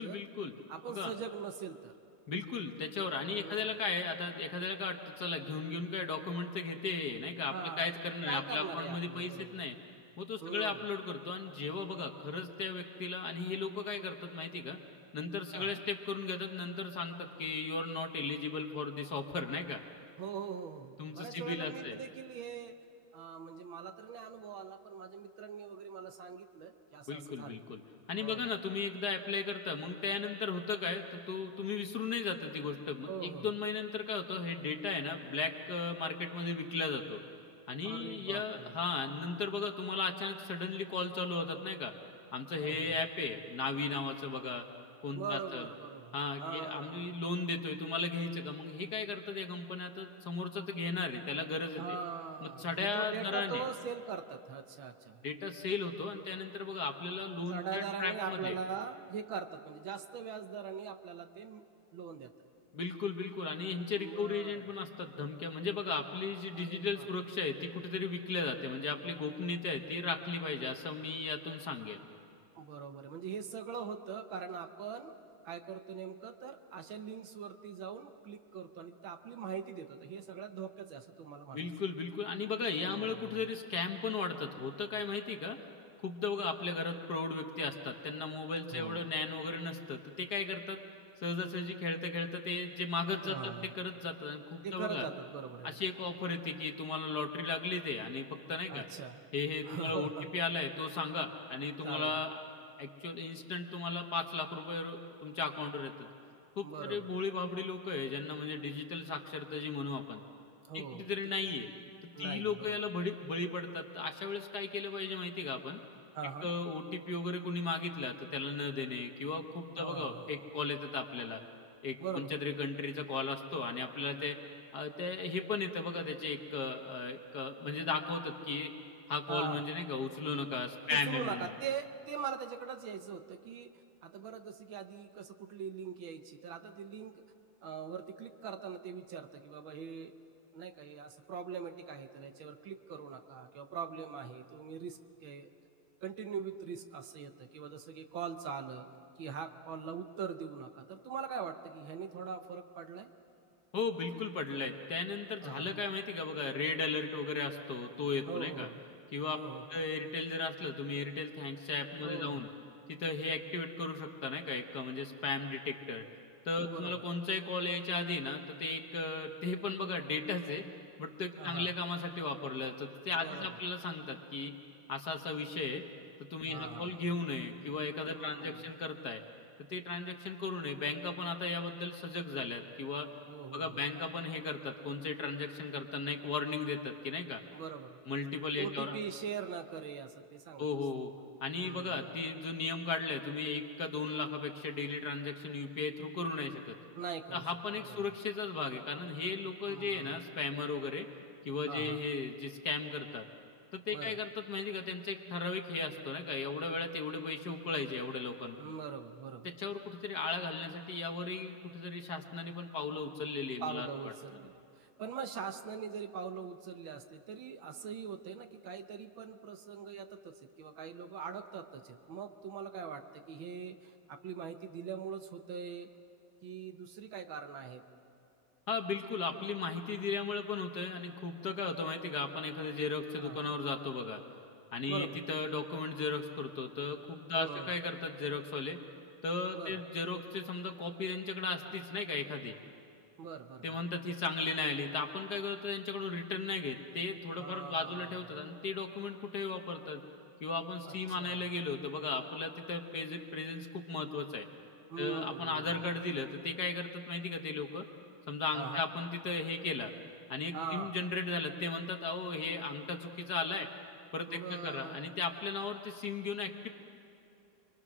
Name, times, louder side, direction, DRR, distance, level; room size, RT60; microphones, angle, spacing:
voice 1, 0.0-0.5 0.9-1.1 2.3-9.7 10.2-14.8 15.1-19.8 21.0-22.0 27.1-27.8 28.1-37.2 37.7-41.9 42.3-44.6 45.0-45.7 46.1-51.8 52.4-53.6 55.2-58.6 62.7-72.0 81.5-85.6 86.0-90.8 91.2-95.0 95.6-98.8 99.3-102.4 102.8-106.1 106.6-110.2 110.7-111.7 112.0-115.8 116.4-121.4 121.8-124.4 124.7-128.7 129.1-131.5 153.7-158.7 159.1-159.4 159.7-162.5 163.0-166.0 166.4-170.6 171.0-174.5 174.9-175.8 176.3-179.2 179.7-183.1 183.5-187.4 188.1-188.9 190.6-191.1 191.4-196.8 197.3-201.1 201.4-203.3 203.7-208.7 209.4-214.1 228.7-234.2 234.7-238.8 239.2-242.5 243.6-250.0 250.4-254.5 255.0-257.8 258.3-259.9 260.3-263.7 264.1-266.7, left 4 dB, 55° left, 5 dB, 1.6 m, -36 dB
voice 2, 0.7-1.9 3.3-3.7 7.5-7.9 8.3-9.7 10.4-10.8 15.5-15.8 20.2-22.8 23.1-27.7 28.1-28.5 33.1-33.5 37.8-38.8 42.5-43.0 45.1-47.1 51.8-55.3 57.5-61.6 61.9-62.3 64.0-64.8 66.5-67.1 72.5-75.1 75.4-81.7 82.9-83.5 88.7-89.1 93.2-93.7 94.6-95.8 98.7-99.2 99.6-100.3 101.8-102.2 106.6-107.1 110.7-111.1 112.1-112.8 116.1-116.5 119.7-120.3 122.0-122.3 129.3-129.6 130.9-133.7 134.0-137.2 137.6-140.1 140.5-145.5 146.0-148.9 149.2-153.1 155.4-155.8 158.3-158.9 159.3-159.7 162.0-162.5 166.6-167.0 171.4-171.7 173.2-173.5 176.5-177.0 178.1-178.7 183.3-183.8 187.5-188.0 188.6-190.7 191.6-192.1 196.9-197.5 197.8-198.1 199.7-200.2 201.7-202.0 203.9-204.2 208.6-209.5 213.6-225.9 226.4-227.8 233.2-233.5 234.9-235.2 237.3-237.7 239.5-239.8 243.2-243.8 247.4-248.5 250.8-251.5 254.9-255.8 258.5-258.8 260.5-261.0 264.3-265.1, right 7 dB, 70° right, 8 dB, 1.7 m, -42 dB
29.5 x 23.0 x 6.1 m, 2.7 s
omnidirectional pair, 2.4 m